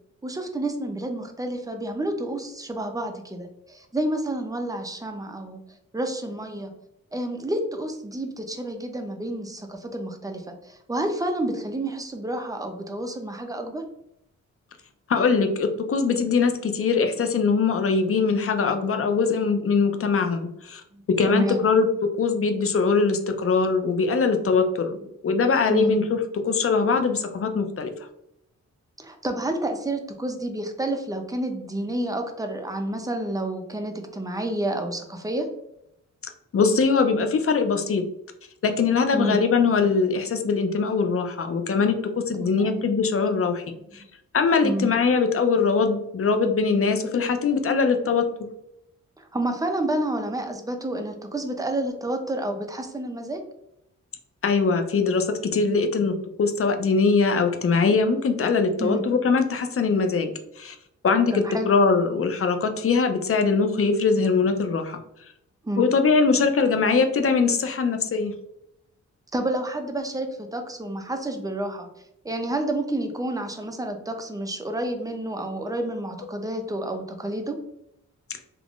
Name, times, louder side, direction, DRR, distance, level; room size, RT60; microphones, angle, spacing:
voice 1, 0.2-5.6 5.9-6.7 7.1-13.8 20.9-21.0 21.3-21.6 25.7-25.9 29.0-35.5 39.1-39.4 42.4-42.8 44.6-44.9 49.2-53.4 58.8-59.0 61.3-61.7 65.6-65.9 69.3-71.9 72.2-77.6, right 1 dB, 10° right, 5 dB, 0.6 m, -29 dB
voice 2, 15.1-20.8 21.1-27.9 36.5-38.0 38.6-44.0 44.3-48.3 54.4-56.1 56.4-60.8 61.0-65.0 65.8-68.3, left 4 dB, 45° left, 6 dB, 0.6 m, -22 dB
3.7 x 2.9 x 2.4 m, 0.81 s
cardioid pair, 70°, 31 cm